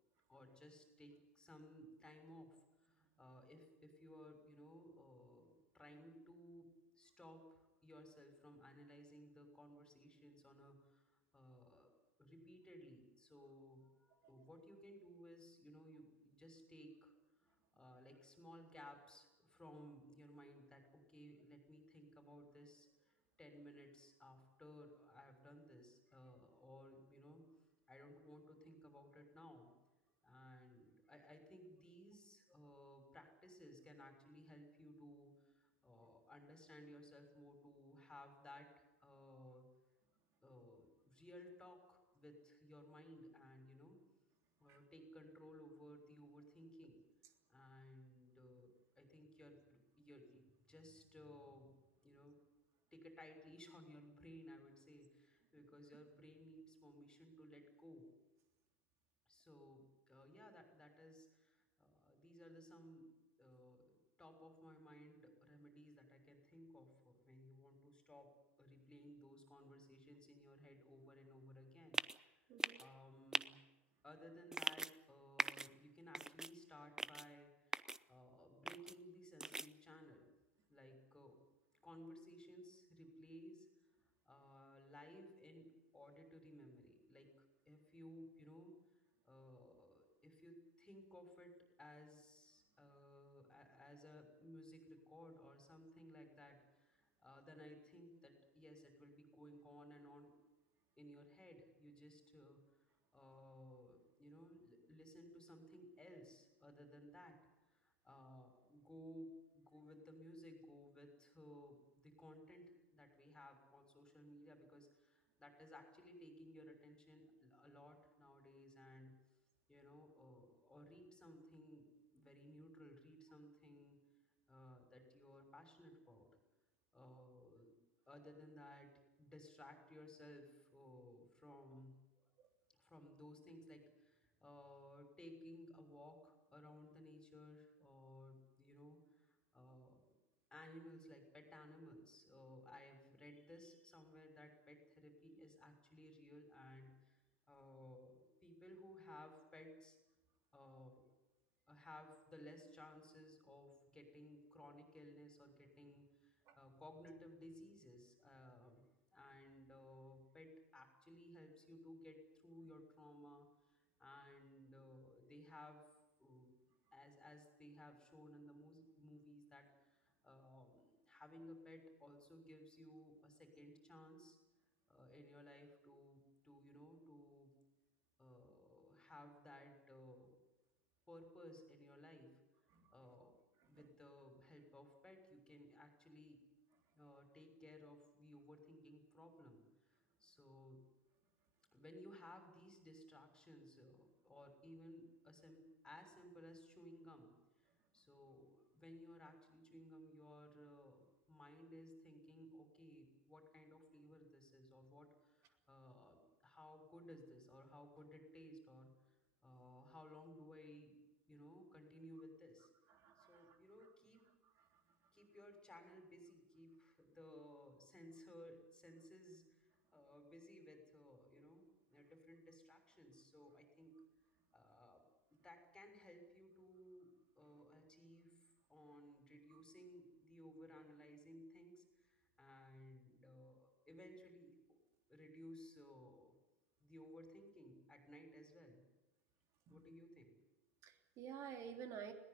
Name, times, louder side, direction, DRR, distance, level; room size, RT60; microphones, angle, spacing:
voice 1, 0.3-2.6 2.8-11.1 11.3-11.9 12.2-17.1 17.7-27.5 27.9-29.7 30.2-38.7 39.0-39.7 40.4-44.0 44.6-47.0 47.5-51.7 52.0-52.4 52.9-58.1 59.3-63.1 63.4-68.3 68.6-72.4 72.8-73.5 74.0-80.3 80.7-81.4 81.8-83.7 84.3-88.8 89.2-100.3 101.0-102.6 103.1-107.4 107.7-119.2 119.7-121.9 122.1-124.0 124.5-126.3 126.9-127.7 128.1-132.0 132.8-140.0 140.5-147.2 147.5-150.0 150.5-151.0 151.7-158.9 159.1-163.5 163.7-165.8 166.2-166.5 166.9-174.4 174.9-177.5 178.2-180.3 181.1-182.4 182.9-183.4 183.7-186.4 186.9-189.9 190.2-190.8 191.7-197.3 197.9-208.9 209.4-211.0 211.3-212.7 213.2-214.3 215.1-224.0 224.5-225.0 225.3-234.8 235.1-236.4 236.8-238.8 239.7-240.4, equal, 10° left, 5 dB, 6.5 m, -60 dB
sound 1, 71.9-72.2 72.6-72.8 73.3-73.4 74.5-74.9 75.4-75.7 76.1-76.5 77.0-77.2 77.7-78.0 78.7-78.9 79.4-79.7, right 2 dB, 10° right, 0.7 m, -40 dB
voice 2, 72.5-72.8 156.5-156.6 182.7-182.9 212.9-213.6 239.7-239.8 240.8-242.1, right 8 dB, 40° right, 5 dB, 3.3 m, -52 dB
20.5 x 18.5 x 10.0 m, 1.1 s
figure-of-eight pair, 85°, 7 cm